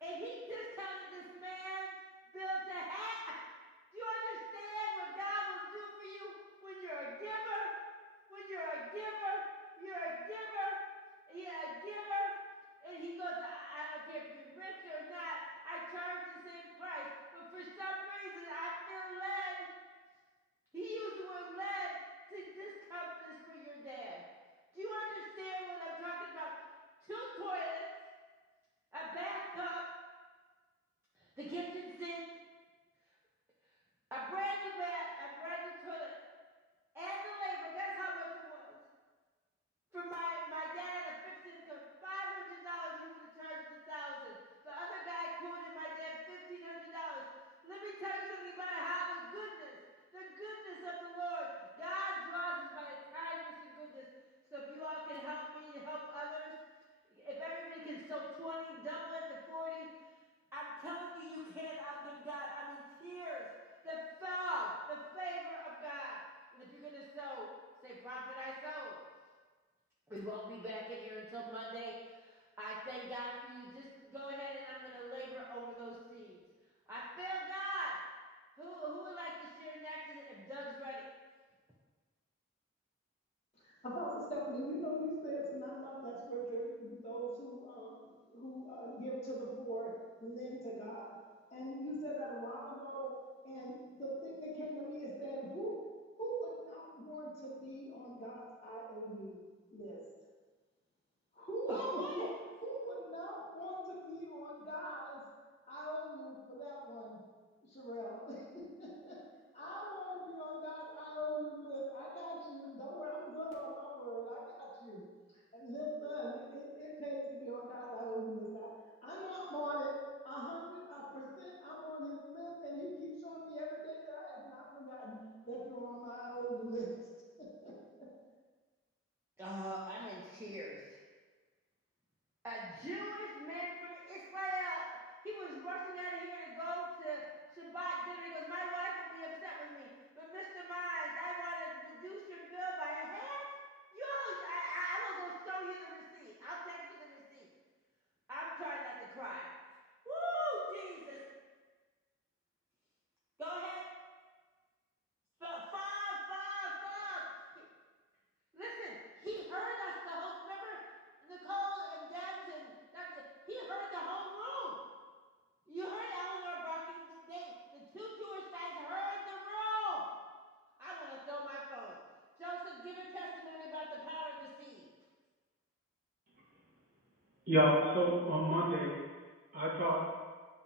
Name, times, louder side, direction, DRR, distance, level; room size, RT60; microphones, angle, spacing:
voice 1, 0.0-1.9 2.3-3.3 3.9-6.3 6.6-7.7 8.3-9.4 9.8-10.8 11.3-12.3 12.8-17.1 17.3-19.7 20.7-22.0 22.3-24.2 24.7-26.5 27.1-27.8 28.9-29.8 31.2-32.3 34.1-36.1 36.9-38.8 39.9-44.4 44.6-47.2 47.6-49.8 50.1-54.0 54.5-56.5 57.1-59.9 60.5-63.5 63.8-66.1 66.5-67.5 67.8-69.0 70.1-76.4 76.9-77.9 78.6-81.0 101.7-102.3 129.4-131.0 132.4-134.9 135.2-137.2 137.6-139.9 140.2-143.5 143.9-147.5 148.3-149.5 150.0-151.2 153.4-153.8 155.4-157.2 157.6-157.7 158.5-160.8 161.2-163.2 163.5-164.8 165.7-170.0 170.8-172.0 172.4-174.9, equal, 15° right, -9 dB, 0.8 m, -42 dB
voice 2, 83.6-89.9 90.2-91.2 91.5-93.1 93.4-95.8 96.2-99.5 99.7-100.0 101.3-102.3 102.6-105.2 105.7-107.2 107.7-109.2 109.5-115.0 115.5-118.7 119.0-119.9 120.2-125.2 125.5-126.9 127.4-128.1, equal, 35° left, -8 dB, 1.9 m, -42 dB
voice 3, 177.5-179.0 179.5-180.0, equal, 50° right, -5 dB, 1.4 m, -29 dB
9.4 x 3.7 x 2.7 m, 1.4 s
head